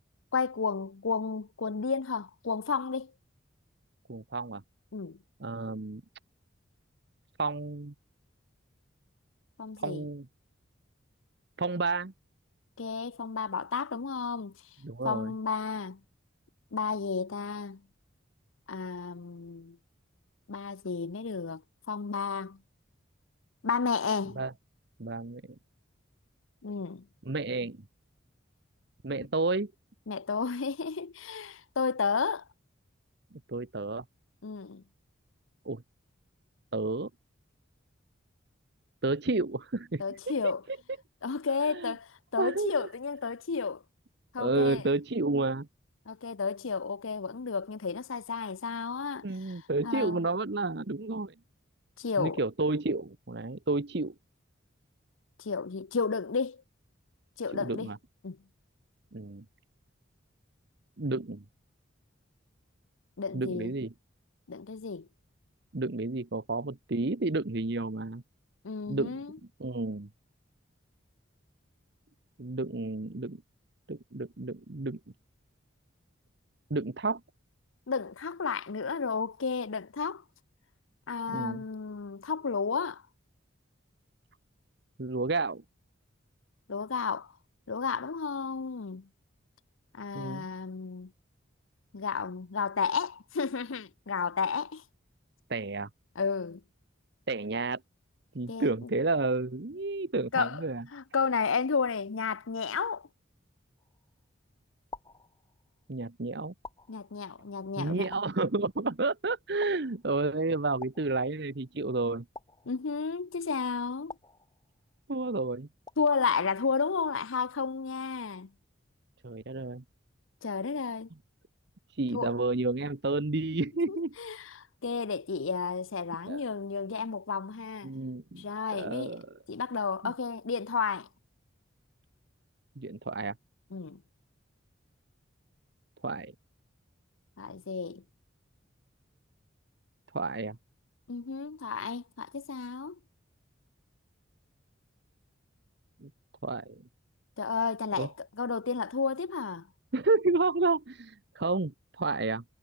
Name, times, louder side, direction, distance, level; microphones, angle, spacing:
voice 1, 0.3-3.1 4.9-5.2 9.6-10.0 12.8-14.5 15.0-16.0 16.7-17.8 18.7-19.8 20.5-21.6 21.9-22.6 23.6-24.5 26.6-27.1 30.1-32.4 34.4-34.8 40.0-40.6 41.2-43.8 44.3-44.8 46.1-50.3 52.0-52.4 55.4-56.6 57.4-57.9 58.2-58.4 63.2-63.7 64.5-65.1 68.6-69.4 77.9-80.2 81.1-83.0 86.7-87.3 87.7-89.1 89.9-91.1 91.9-94.8 96.2-96.6 98.5-98.9 100.3-100.6 100.9-103.1 106.9-108.1 112.7-114.2 116.0-118.5 120.4-121.1 122.1-122.3 123.9-127.9 128.3-129.1 129.5-131.1 133.7-134.0 137.4-138.0 141.1-143.0 147.4-149.7, left 5 dB, 85° left, 0.7 m, -32 dB
voice 2, 4.1-4.6 5.4-6.0 7.4-7.9 9.8-10.3 11.6-12.1 14.8-15.3 24.4-24.5 25.0-25.4 27.3-27.8 29.0-29.7 33.5-34.0 35.6-35.8 36.7-37.1 39.0-40.0 41.7-41.9 42.4-42.9 44.4-45.7 49.2-51.3 52.2-54.1 57.6-58.0 59.1-59.4 61.0-61.4 63.3-63.9 65.7-68.2 68.9-69.2 69.6-70.1 72.4-73.4 73.9-75.0 76.7-77.2 81.3-81.6 85.0-85.6 90.1-90.4 95.5-95.9 97.3-97.8 98.3-100.8 105.9-106.5 107.8-112.2 115.1-115.7 119.2-119.8 121.9-124.1 126.3-126.4 127.8-128.4 128.7-129.2 130.0-130.1 132.8-133.3 136.0-136.3 140.1-140.6 146.0-146.1 146.4-146.8 148.0-148.1 149.9-152.4, right 3 dB, 55° right, 0.9 m, -31 dB
sound 1, 103.8-104.3 104.9-105.9 106.6-107.5 108.1-109.0 109.6-110.3 110.8-111.7 112.3-113.2 114.1-115.1 115.9-116.5, left 3 dB, 20° left, 3.3 m, -50 dB
head